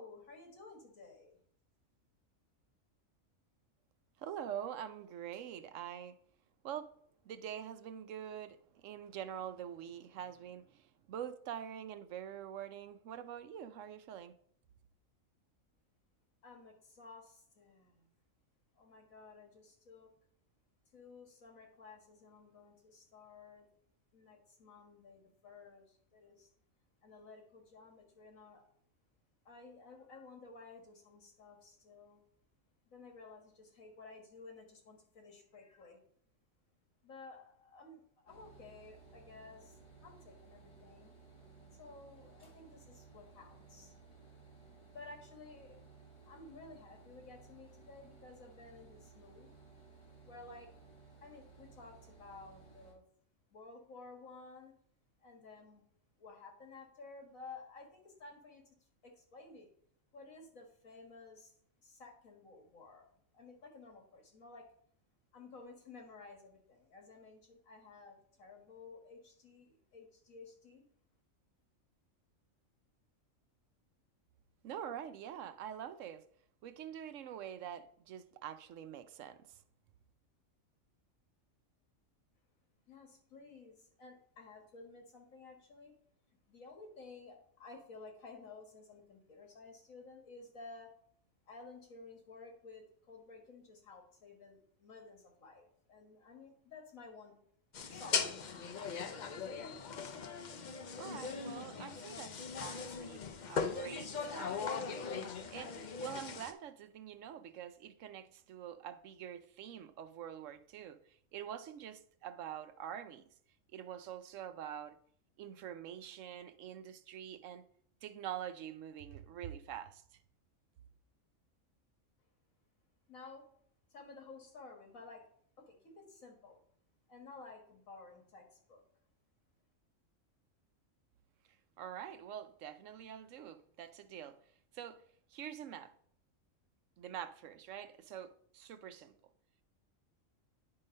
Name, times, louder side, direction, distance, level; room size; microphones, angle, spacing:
voice 1, 0.0-1.4 16.4-18.1 18.8-20.1 20.9-23.7 24.1-26.5 27.0-28.6 29.5-32.2 32.9-36.0 37.0-41.1 41.8-43.9 44.9-45.8 46.3-49.5 50.2-50.7 51.2-53.0 53.5-54.7 55.2-55.8 56.2-58.8 59.0-59.7 60.1-61.5 61.8-64.7 65.3-70.8 82.9-85.9 86.5-90.9 91.5-97.4 97.9-98.7 123.1-123.5 123.9-125.3 125.6-126.6 127.1-128.8, left 3 dB, 80° left, 2.1 m, -54 dB
voice 2, 4.2-6.1 6.6-6.9 7.2-14.3 74.6-76.2 76.6-79.6 101.0-105.1 105.5-113.2 113.7-115.0 115.4-117.7 118.0-120.0 131.8-134.4 134.7-135.0 135.3-135.9 137.0-139.1, right 10 dB, 70° right, 0.9 m, -45 dB
sound 1, 38.3-52.9, right 4 dB, 25° left, 2.9 m, -59 dB
sound 2, 97.7-106.5, left 5 dB, 50° left, 0.5 m, -39 dB
9.7 x 3.8 x 5.3 m
omnidirectional pair, 1.4 m